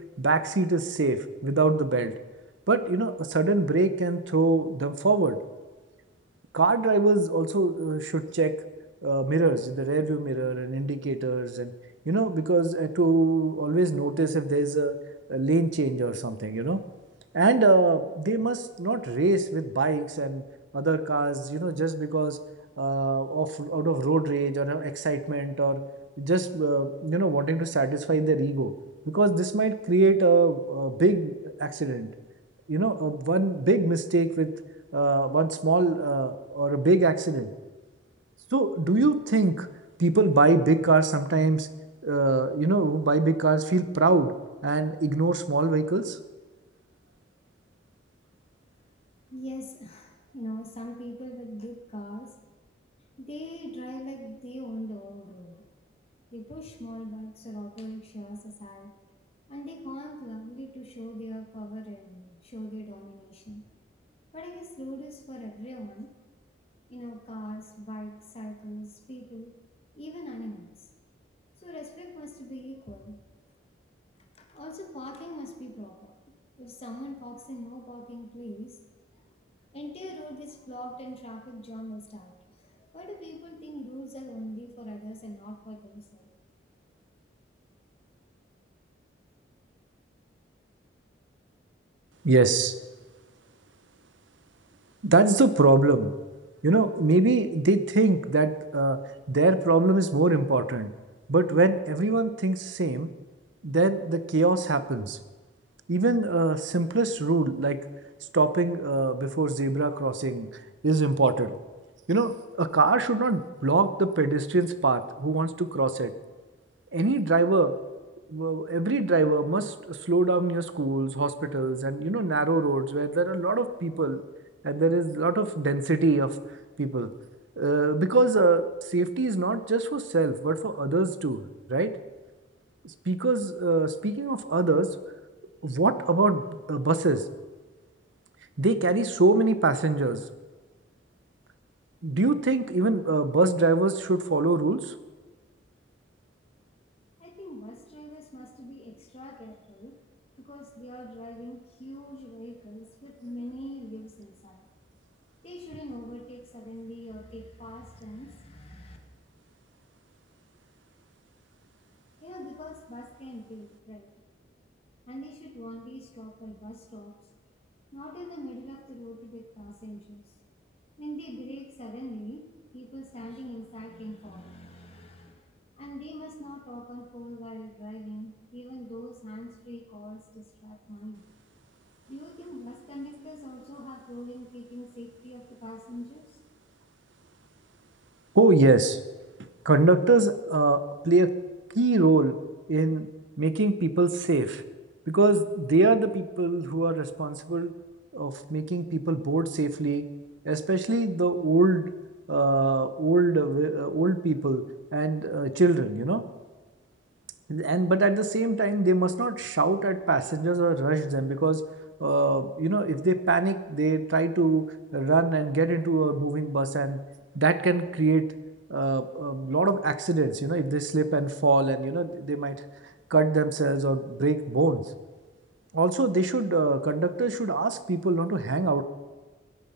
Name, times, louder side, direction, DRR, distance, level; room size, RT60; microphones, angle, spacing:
voice 1, 0.2-2.1 2.7-5.4 6.5-8.5 9.0-11.7 12.1-14.9 15.3-16.8 17.3-20.4 20.7-22.4 22.8-25.8 26.2-28.7 29.1-32.1 32.7-34.5 34.9-37.5 38.5-39.7 40.0-41.7 42.0-44.3 44.6-46.2 92.2-92.8 95.0-96.1 96.6-99.0 99.3-100.9 101.3-103.1 103.6-105.2 105.9-107.8 108.3-110.5 110.8-111.5 112.1-116.1 116.9-117.7 118.3-124.2 124.6-126.3 126.8-127.1 127.6-128.7 128.9-131.4 131.7-131.9 133.1-134.9 135.6-137.2 138.6-140.2 142.0-144.8 188.3-189.0 189.6-191.3 191.7-192.4 192.7-193.1 193.4-194.6 195.1-197.7 198.1-200.0 200.4-201.9 202.3-204.6 204.9-206.2 207.5-211.6 212.0-214.6 214.9-217.0 217.3-218.2 218.7-222.6 223.1-224.8 225.7-228.8, right 3 dB, 85° right, 13 dB, 0.9 m, -24 dB
voice 2, 49.3-52.3 53.2-55.6 56.3-58.9 59.5-63.6 64.3-66.1 66.9-69.5 70.0-70.8 71.6-73.2 74.3-76.1 76.6-78.8 79.7-82.3 82.6-86.2 147.2-150.0 150.4-154.6 155.4-159.0 162.2-164.1 165.1-167.1 167.9-170.2 171.0-172.5 172.7-175.4 175.8-181.2 182.1-186.3, equal, 30° left, 4 dB, 1.7 m, -42 dB
16.5 x 12.5 x 5.6 m, 1.3 s
head